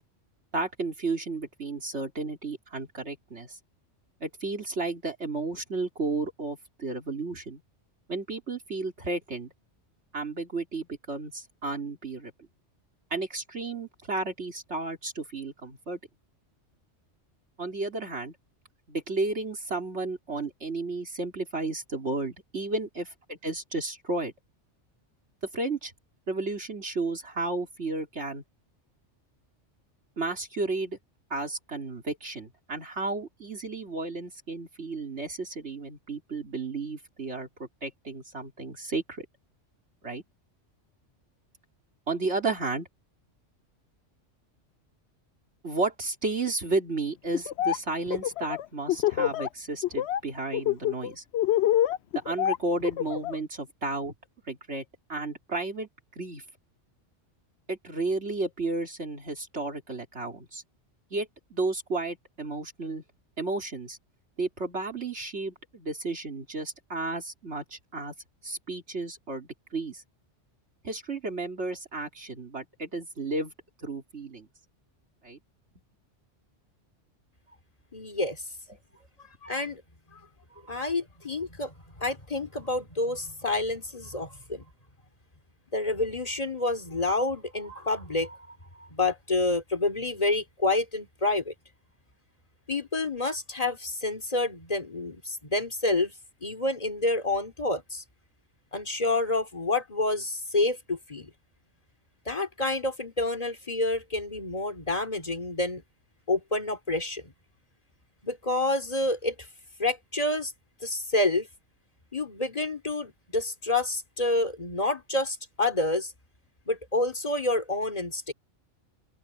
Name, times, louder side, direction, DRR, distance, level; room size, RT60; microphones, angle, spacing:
voice 1, 0.5-3.6 4.2-7.6 8.1-9.5 10.1-12.5 13.1-16.0 17.6-18.4 18.9-24.3 25.5-25.9 26.3-28.4 30.2-31.0 31.3-39.3 40.0-40.2 42.1-42.9 45.6-51.2 52.3-54.1 54.5-55.9 56.2-56.4 57.7-60.6 61.1-63.0 63.4-64.0 64.4-68.1 68.4-70.0 70.8-73.5 73.8-74.5 75.2-75.4, right 3 dB, 65° right, 3.4 m, -33 dB
Laughter, 47.3-47.8 48.1-49.5 49.8-50.2 50.5-53.4, left 12 dB, 70° left, 0.8 m, -26 dB
voice 2, 77.9-78.4 79.4-79.8 80.1-80.2 80.7-84.6 85.7-91.5 92.7-96.1 96.4-98.0 98.7-101.3 102.3-105.8 106.3-107.3 108.2-109.5 109.8-110.5 110.8-111.5 112.1-116.1 116.7-118.3, left 2 dB, 30° left, 2.9 m, -28 dB
open air
omnidirectional pair, 1.2 m